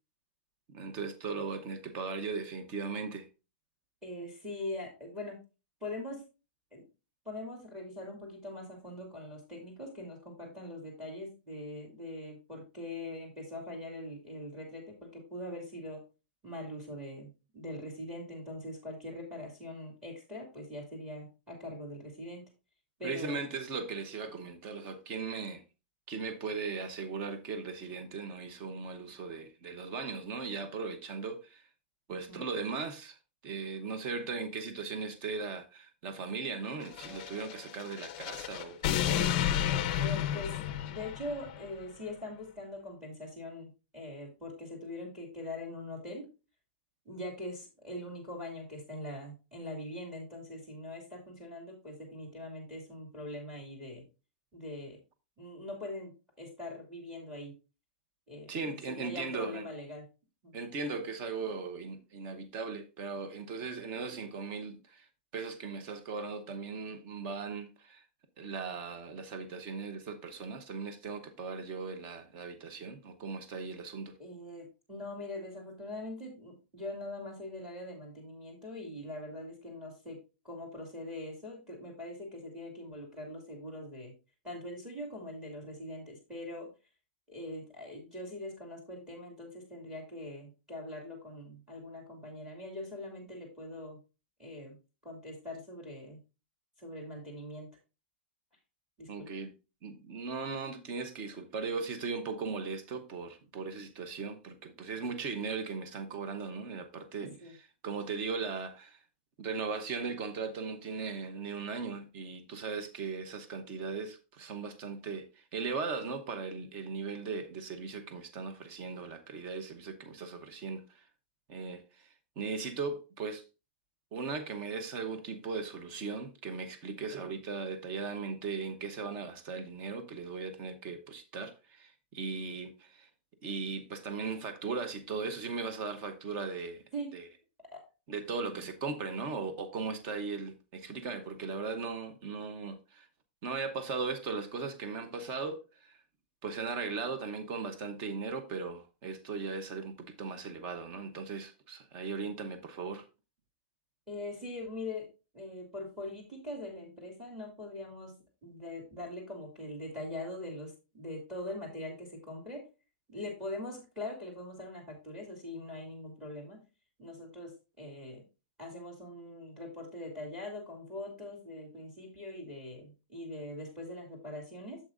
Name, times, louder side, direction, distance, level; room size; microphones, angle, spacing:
voice 1, 0.7-3.3 23.0-25.6 26.1-31.6 32.1-33.2 33.4-39.4 58.5-59.7 60.5-65.1 65.3-68.0 68.4-74.1 99.1-99.5 99.8-109.0 109.4-121.0 121.5-122.1 122.4-123.4 124.1-133.1 133.4-136.8 137.1-137.3 138.1-143.1 143.4-145.9 146.4-153.0, right 4 dB, 25° right, 0.8 m, -38 dB
voice 2, 4.0-5.4 5.8-6.2 6.7-6.8 7.3-16.0 16.4-22.4 23.0-23.4 24.4-24.5 32.3-32.4 40.0-40.5 40.9-46.3 47.1-54.0 54.5-55.0 55.4-56.1 56.4-57.5 58.3-60.1 60.4-60.6 74.2-80.2 80.4-84.1 84.4-86.7 87.3-94.0 94.4-94.8 95.0-96.2 96.8-97.7 99.0-99.3 104.9-105.1 107.4-107.5 132.4-132.6 136.9-137.1 137.7-137.8 138.5-138.6 154.1-155.1 155.3-158.1 158.4-162.6 163.1-166.6 167.0-168.2 168.6-174.8, left 1 dB, 10° right, 2.4 m, -42 dB
sound 1, 36.9-41.6, left 10 dB, 30° left, 0.5 m, -32 dB
8.4 x 7.5 x 2.5 m
supercardioid pair, 175°, 6 cm